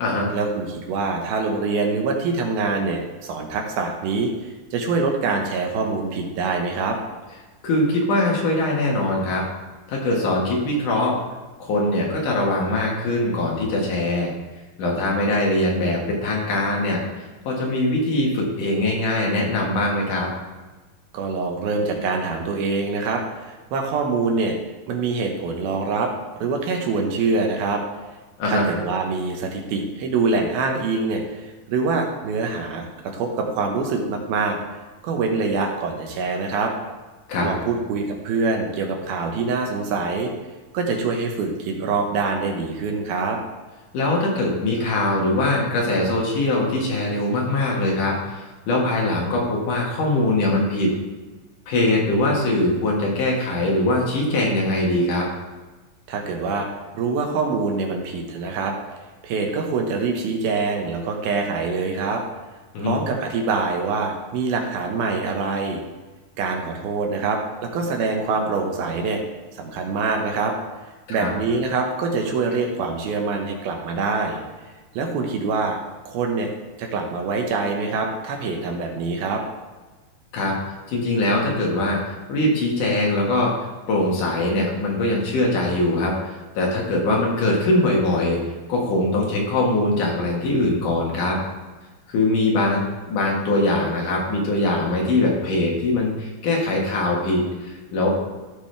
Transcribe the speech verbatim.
อ่าฮะแล้วคุณคิดว่าถ้าโรงเรียนหรือว่าที่ทำงานเนี่ยสอนทักษะนี้จะช่วยลดการแชร์ข้อมูลผิดได้ไหมครับคือคิดว่าช่วยได้แน่นอนครับถ้าเกิดสอนคิดวิเคราะห์คนเนี่ยก็จะระวังมากขึ้นก่อนที่จะแชร์เราถ้าไม่ได้เรียนแบบเป็นทางการเนี่ยพอจะมีวิธีฝึกเองง่ายๆแนะนำบ้างไหมครับก็ลองเริ่มจากการถามตัวเองนะครับว่าข้อมูลเนี่ยมันมีเหตุผลรองรับหรือว่าแค่ชวนเชื่อนะครับถ้าอ่าฮะเกิดว่ามีสถิติให้ดูแหล่งอ้างอิงเนี่ยหรือว่าเนื้อหากระทบกับความรู้สึกมากๆก็เว้นระยะก่อนจะแชร์นะครับลองพูครับ ดคุยกับเพื่อนเกี่ยวกับข่าวที่น่าสงสัยก็จะช่วยให้ฝึกคิดรอบด้านได้ดีขึ้นครับ แล้วถ้าเกิดมีข่าวหรือว่ากระแสโซเชียลที่แชร์เร็วมากๆเลยครับแล้วภายหลังก็พบว่าข้อมูลเนี่ยมันผิดเพจหรือว่าสื่อควรจะแก้ไขหรือว่าชี้แจงยังไงดีครับถ้าเกิดว่ารู้ว่าข้อมูลเนี่ยมันผิดนะครับเพจก็ควรจะรีบชี้แจงแล้วก็แก้ไขเลยครับอืมพร้อมกับอธิบายว่ามีหลักฐานใหม่อะไรการขอโทษนะครับแล้วก็แสดงความโปร่งใสเนี่ยสำคัญมากนะครับแบบนี้ครับนะครับก็จะช่วยเรียกความเชื่อมั่นให้กลับมาได้แล้วคุณคิดว่าคนเนี่ยจะกลับมาไว้ใจไหมครับถ้าเพจทำแบบนี้ครับ ครับจริงๆแล้วถ้าเกิดว่ารีบชี้แจงแล้วก็โปร่งใสเนี่ยมันก็ยังเชื่อใจอยู่ครับแต่ถ้าเกิดว่ามันเกิดขึ้นบ่อยๆก็คงต้องเช็คข้อมูลจากแหล่งที่อื่นก่อนครับคือมีบางบางตัวอย่างนะครับมีตัวอย่างไหมที่แบบเพจที่มันแก้ไขข่าวผิดแล้ว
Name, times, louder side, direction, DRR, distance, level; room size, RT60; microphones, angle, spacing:
voice 1, 0.3-4.3 4.7-7.0 21.1-24.6 24.9-26.1 26.4-27.8 28.5-32.9 33.1-34.6 35.0-36.7 37.4-40.3 40.7-43.4 56.1-56.7 56.9-58.7 59.2-62.2 62.8-65.8 66.4-69.2 69.6-70.5 71.1-74.4 74.9-75.8 76.1-76.5 76.8-79.4, right 4 dB, 75° right, 2 dB, 2.9 m, -24 dB
voice 2, 7.6-9.4 9.9-11.1 11.6-14.3 14.8-20.3 28.4-28.7 37.3-37.5 43.9-50.9 51.7-55.3 62.7-63.0 71.2-71.3 80.3-82.0 82.3-83.5 83.9-88.4 88.7-91.4 92.1-92.8 93.1-98.1, left 2 dB, 60° left, -2 dB, 2.9 m, -22 dB
14.5 x 6.0 x 3.4 m, 1.2 s
omnidirectional pair, 4.4 m